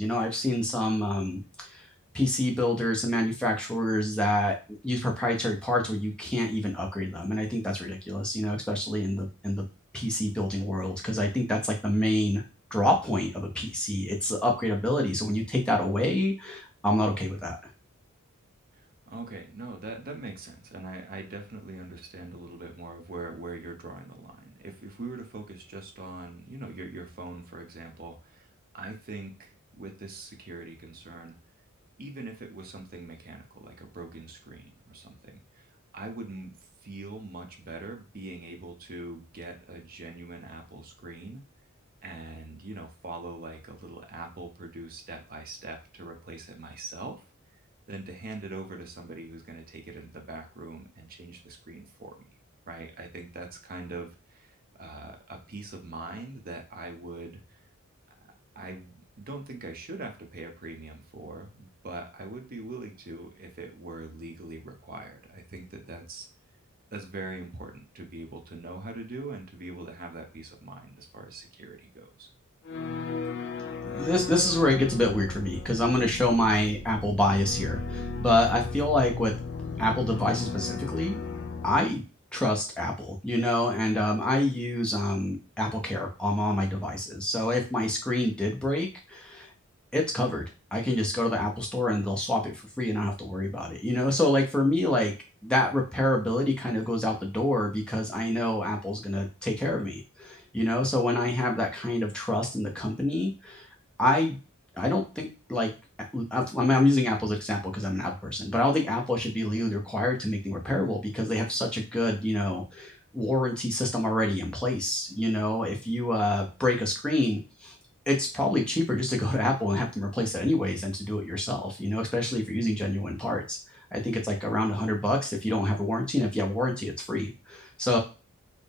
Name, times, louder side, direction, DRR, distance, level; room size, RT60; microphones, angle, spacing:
voice 1, 0.0-1.9 2.1-4.5 4.8-9.7 9.9-12.4 12.7-17.6 73.8-79.3 79.8-81.2 81.6-82.0 82.3-89.5 89.9-90.4 90.7-95.1 95.4-103.7 104.0-104.4 104.7-105.7 106.1-117.7 118.1-128.0, left 1 dB, 5° left, -1 dB, 0.5 m, -27 dB
voice 2, 18.7-31.3 32.0-36.6 36.8-41.4 42.0-47.2 47.9-52.2 52.7-57.6 58.6-66.3 66.9-72.3, right 2 dB, 45° right, 4 dB, 0.7 m, -42 dB
sound 1, 72.7-81.8, left 4 dB, 55° left, 0.4 m, -35 dB
4.2 x 2.0 x 3.4 m, 0.31 s
head